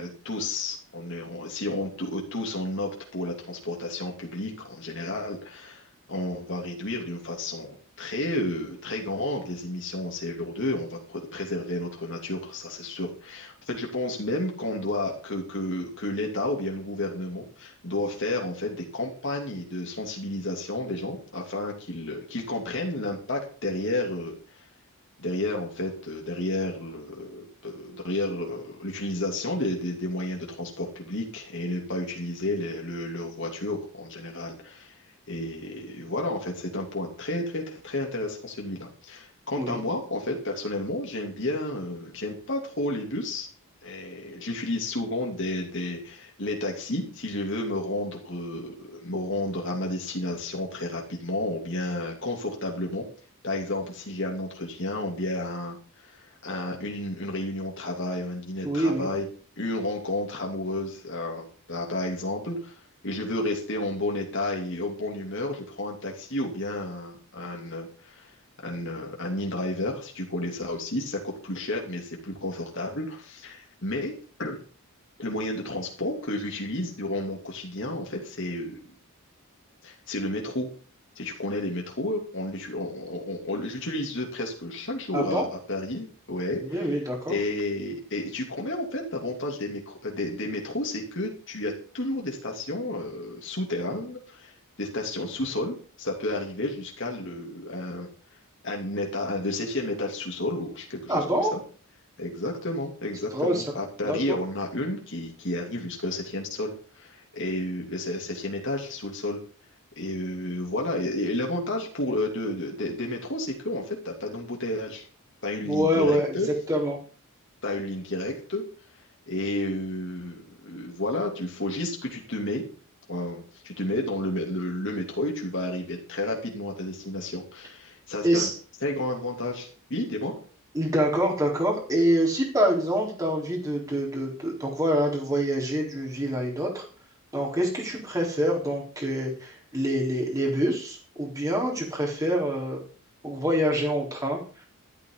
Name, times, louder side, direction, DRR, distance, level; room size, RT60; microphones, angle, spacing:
voice 1, 0.0-24.6 25.2-35.0 35.3-43.5 43.8-53.0 53.4-55.8 56.0-59.3 59.6-62.8 63.0-74.1 74.4-74.6 75.2-78.8 79.8-80.7 81.1-87.0 87.3-98.1 98.6-101.6 102.2-109.4 110.0-115.1 115.4-116.5 117.6-118.6 119.3-122.6 123.1-128.5 128.8-130.3, left 1 dB, 55° left, 0 dB, 3.1 m, -31 dB
voice 2, 58.6-59.1 85.1-85.4 86.6-87.4 101.1-101.5 103.3-103.6 104.0-104.4 115.6-117.0 128.2-128.5 130.7-136.8 137.3-142.8 143.2-144.6, equal, 15° right, -1 dB, 4.4 m, -26 dB
13.5 x 12.5 x 4.1 m, 0.41 s
head